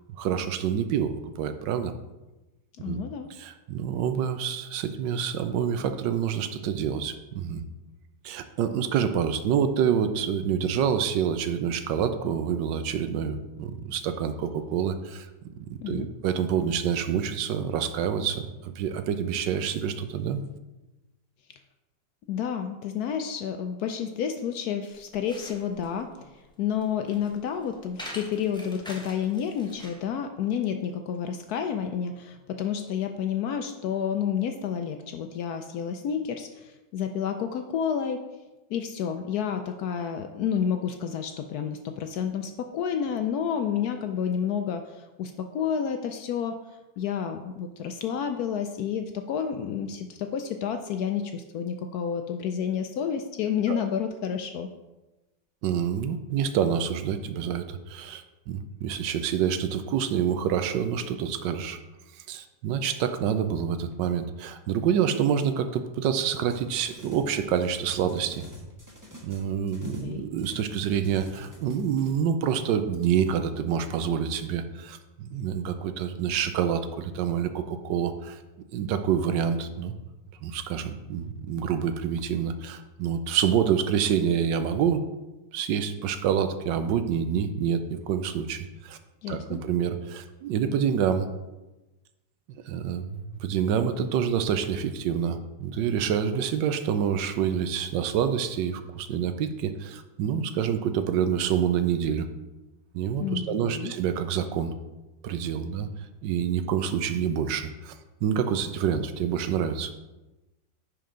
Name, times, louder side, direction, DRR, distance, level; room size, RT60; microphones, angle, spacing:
voice 1, 0.2-1.1 1.4-1.9 2.8-3.0 3.3-7.6 8.2-15.3 15.6-20.4 53.7-53.8 55.6-61.8 62.3-68.4 69.2-78.4 78.7-80.0 80.4-85.0 85.5-89.0 89.3-91.3 92.7-102.3 102.9-104.7 105.2-105.9 106.2-108.0 108.2-109.9, right 8 dB, 80° right, 9 dB, 1.3 m, -27 dB
voice 2, 2.8-3.3 15.8-16.1 22.3-26.3 26.6-38.2 38.7-46.6 47.0-54.7 70.0-70.2 89.2-89.6 103.2-103.9, left 8 dB, 70° left, 6 dB, 0.9 m, -30 dB
sound 1, 24.9-30.1, equal, 5° left, 0.7 m, -45 dB
sound 2, 66.5-67.3 67.5-70.1 70.4-72.1, right 1 dB, 15° right, 1.0 m, -46 dB
10.5 x 4.6 x 3.8 m, 1.1 s
omnidirectional pair, 2.0 m